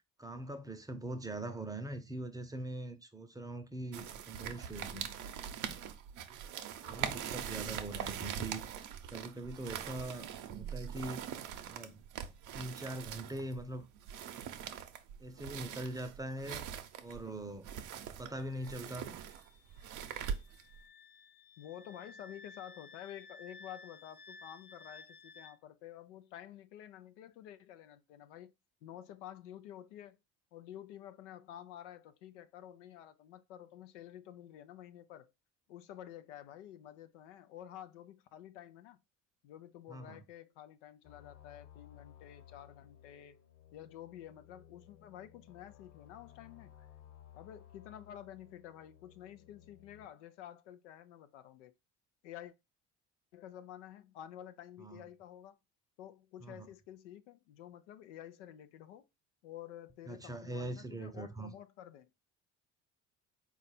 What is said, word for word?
काम का प्रेशर बहुत ज़्यादा हो रहा है ना, इसी वजह से मैं सोच रहा हूँ कि कंप्यूटर छोड़ दूँ। बहुत दिक्कत ज़्यादा हो रहा है क्योंकि कभी कभी तो ऐसा होता है कि अ, तीन चार घंटे मतलब ऐसे ही निकल जाता है और अ, पता भी नहीं चलता। वो तो भाई सभी के साथ होता है। अब एक एक बात बता, अब तू काम कर रहा है किसी के यहाँ पर पे, अब वो टाइम निकले ना निकले तुझे क्या लेना देना भाई। नौ से पाँच ड्यूटी होती है, और ड्यूटी में अपने काम आ रहा है तो ठीक है करो, नहीं आ रहा तो मत करो, तुम्हें सैलरी तो मिल रही है ना महीने पर। उससे बढ़िया क्या है भाई, मजे तो हैं। और हाँ, जो भी खाली टाइम है ना, जो भी तू बोल हाँ रहा है हाँ। कि खाली टाइम चला जाता है तीन घंटे, चार घंटे, या जो भी है, मतलब उसमें भाई कुछ नया सीख लेना उस टाइम में। अबे कितना बड़ा बेनिफिट है भाई, कुछ नई स्किल सीख लेगा। जैसे आजकल क्या है मैं बता रहा हूँ देख, एआई का जमाना है, आने वाला टाइम भी हाँ एआई का होगा। तो कुछ हाँ हाँ। ऐसी स्किल सीख जो मतलब एआई से रिलेटेड हो, और तेरे अच्छा, कंपनी वाले एआई ना से तुझे रिलेटेड, और हाँ। प्रमोट कर दें।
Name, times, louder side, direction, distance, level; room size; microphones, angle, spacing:
voice 1, 0.2-5.1 6.8-8.6 9.1-11.2 11.7-12.0 12.5-13.9 15.2-16.6 17.0-17.7 18.2-19.1 39.9-40.2 54.8-55.0 56.4-56.7 60.1-61.5, right 1 dB, 10° right, 0.6 m, -42 dB
sound 1, 3.9-20.8, right 9 dB, 55° right, 0.7 m, -42 dB
Wind instrument woodwind instrument, 18.3-25.6, left 4 dB, 25° left, 0.7 m, -56 dB
voice 2, 21.6-28.5 28.8-30.2 30.5-35.3 35.7-39.0 39.4-43.4 43.7-46.9 47.3-51.7 52.2-52.5 53.3-55.6 56.0-59.1 59.4-62.1, left 11 dB, 80° left, 0.5 m, -50 dB
sound 2, 41.0-50.1, left 10 dB, 50° left, 1.3 m, -58 dB
4.1 x 2.4 x 4.1 m
hypercardioid pair, 65°, 36 cm